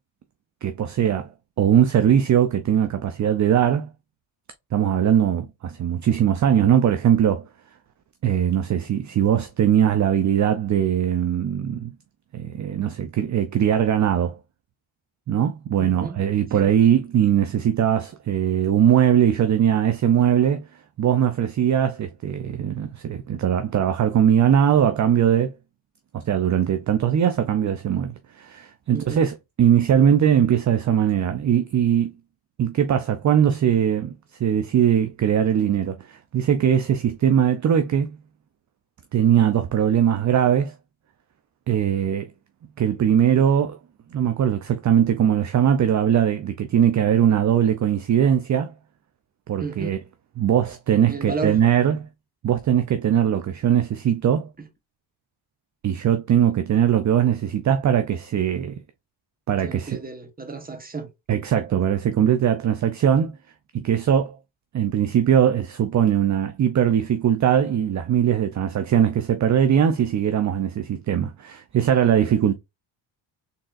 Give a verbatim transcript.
que posea o un servicio que tenga capacidad de dar, estamos hablando hace muchísimos años, ¿no? Por ejemplo, eh, no sé, si, si vos tenías la habilidad de, mm, eh, no sé, cri- eh, criar ganado, ¿no? Bueno, Ujú, eh, y por sí. ahí y necesitabas eh, un mueble y yo tenía ese mueble, vos me ofrecías este, no sé, tra- trabajar con mi ganado a cambio de, o sea, durante tantos días a cambio de ese mueble. Ujú, Entonces, inicialmente empieza de esa manera. ¿Y, y- y qué pasa? ¿Cuándo se, se decide crear el dinero? Dice que ese sistema de trueque tenía dos problemas graves, eh, que el primero, no me acuerdo exactamente cómo lo llama, pero habla de, de que tiene que haber una doble coincidencia, ujú. porque vos tenés El que valor. tener, vos tenés que tener lo que yo necesito y yo tengo que tener lo que vos necesitas para que se, para Se que se, complete el- la transacción. exacto, para que se complete la transacción y que eso en principio eh, supone una hiperdificultad y las miles de transacciones que se perderían si siguiéramos en ese sistema. Esa era la dificultad.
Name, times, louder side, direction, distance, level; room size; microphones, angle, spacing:
voice 1, 0.6-1.3 1.6-3.9 4.7-7.4 8.2-11.9 12.3-14.4 15.3-20.7 21.0-25.5 26.1-32.1 32.6-34.1 34.4-38.2 39.1-40.7 41.7-42.3 42.8-43.8 44.1-48.7 49.5-50.0 50.4-52.1 52.4-54.5 55.8-58.7 59.5-60.0 61.3-63.3 63.7-64.4 64.7-72.5, right 9 dB, 40° right, 0.5 m, -20 dB
voice 2, 15.8-16.2 16.5-16.7 28.9-29.2 49.6-50.0 51.1-51.6 59.6-61.1, right 4 dB, 20° right, 1.1 m, -32 dB
4.1 x 3.6 x 2.5 m
cardioid pair, 95°, 48 cm